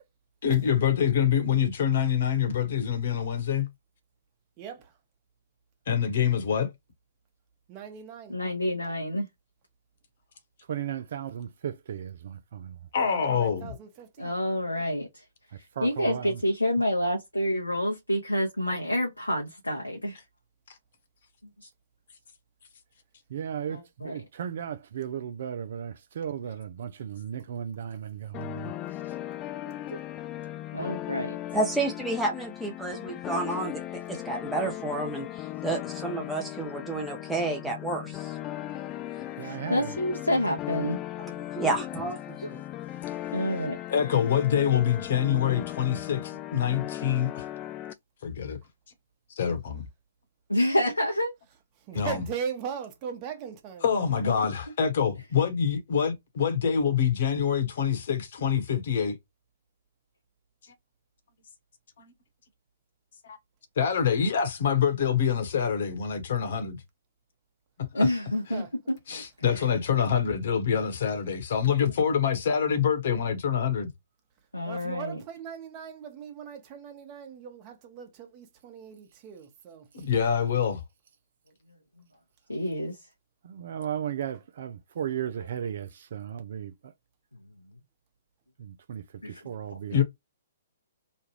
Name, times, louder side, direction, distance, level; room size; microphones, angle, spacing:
voice 1, 0.4-3.7 5.9-6.7 12.9-13.7 43.9-47.5 48.2-48.6 49.4-49.8 51.9-52.2 53.8-59.2 62.0-62.1 63.2-63.4 63.8-66.8 67.9-68.1 69.1-73.9 80.0-80.8 89.9-90.0, left 8 dB, 55° left, 1.1 m, -25 dB
voice 2, 4.6-5.0 7.7-8.4 13.2-14.9 51.9-53.8 68.5-68.7 74.6-79.9, right 7 dB, 30° right, 1.0 m, -39 dB
voice 3, 8.3-9.3 14.2-15.2 15.8-20.2 23.7-24.1 29.9-30.0 30.7-31.4 39.4-41.0 42.4-42.5 43.3-43.8 50.5-51.3 54.2-54.3 67.9-69.0 69.5-69.6 74.5-75.2 82.5-83.1 89.2-89.4, left 1 dB, 90° left, 0.8 m, -28 dB
voice 4, 10.6-12.8 15.5-16.4 23.3-28.7 39.4-40.0 79.9-80.1 83.4-86.9 88.6-90.0, right 9 dB, 55° right, 0.4 m, -36 dB
sound 1, 28.3-47.9, left 13 dB, 25° left, 0.3 m, -37 dB
voice 5, 31.5-38.4 41.2-42.2 42.5-42.6, right 2 dB, ahead, 0.7 m, -31 dB
3.1 x 2.3 x 3.0 m
figure-of-eight pair, 125°, 0 cm